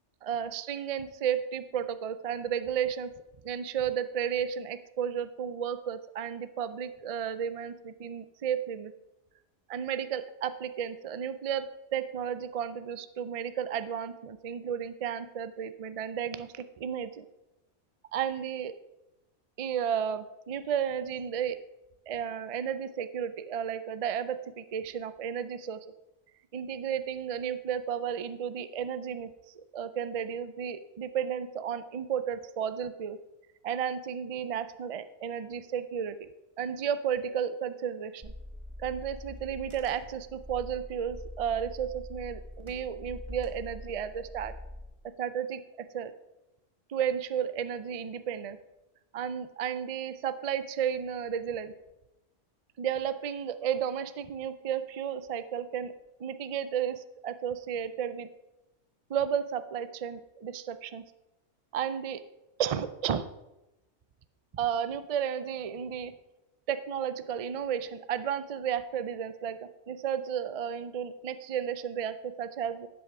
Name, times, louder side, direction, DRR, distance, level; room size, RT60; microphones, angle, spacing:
voice 1, 0.2-3.1 3.4-8.9 9.7-11.7 11.9-17.3 18.1-18.7 19.6-21.6 22.1-25.8 26.5-29.3 29.5-33.2 33.6-36.3 36.6-38.3 38.8-44.5 45.0-46.1 46.9-48.6 49.1-51.7 52.8-55.9 56.2-58.3 59.1-61.0 61.7-62.2 62.6-63.3 64.5-66.1 66.7-72.9, right 8 dB, 60° right, 12 dB, 0.3 m, -33 dB
Car / Engine, 38.2-44.8, left 1 dB, 25° right, 1.6 m, -44 dB
11.0 x 7.7 x 6.0 m, 0.97 s
omnidirectional pair, 1.2 m